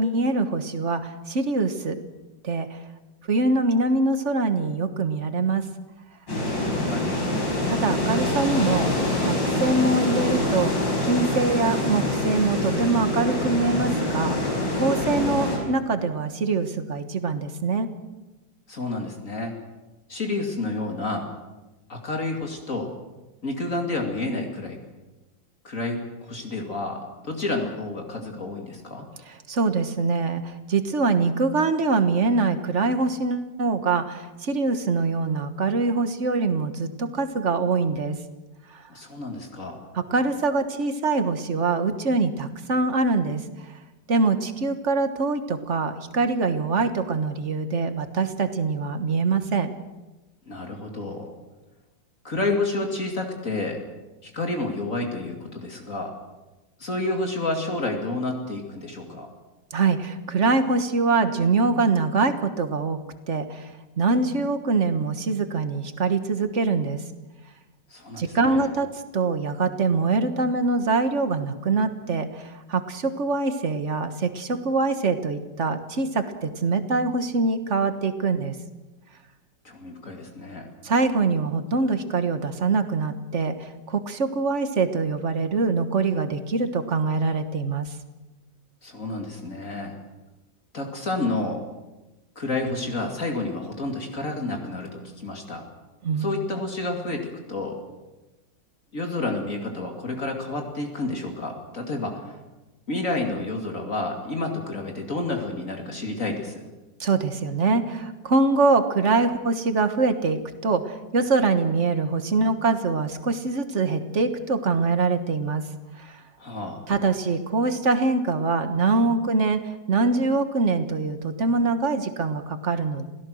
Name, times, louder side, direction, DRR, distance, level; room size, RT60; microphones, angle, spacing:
voice 1, 0.0-2.0 2.4-2.8 3.3-5.6 7.6-8.9 9.2-10.7 11.0-14.5 14.8-17.9 29.3-38.2 38.7-38.8 39.9-43.7 44.1-49.7 59.7-63.0 63.3-63.7 64.0-67.0 68.2-78.6 80.8-87.9 96.0-96.3 107.0-115.6 116.0-116.2 116.9-123.1, right 3 dB, 45° right, 9 dB, 1.6 m, -24 dB
sound 1, 6.3-15.6, left 1 dB, 85° left, 5.8 m, -25 dB
voice 2, 6.3-7.5 18.7-19.5 20.1-21.3 21.9-22.9 23.4-24.8 25.6-29.1 38.9-39.8 50.5-51.3 52.2-53.8 54.2-56.2 56.8-59.3 67.9-68.7 79.6-80.7 88.8-90.0 90.7-91.6 92.4-95.6 96.2-97.8 98.9-102.3 102.9-106.6 116.4-116.8, left 2 dB, 45° left, 2 dB, 2.8 m, -30 dB
27.5 x 17.0 x 6.4 m, 1.1 s
omnidirectional pair, 2.0 m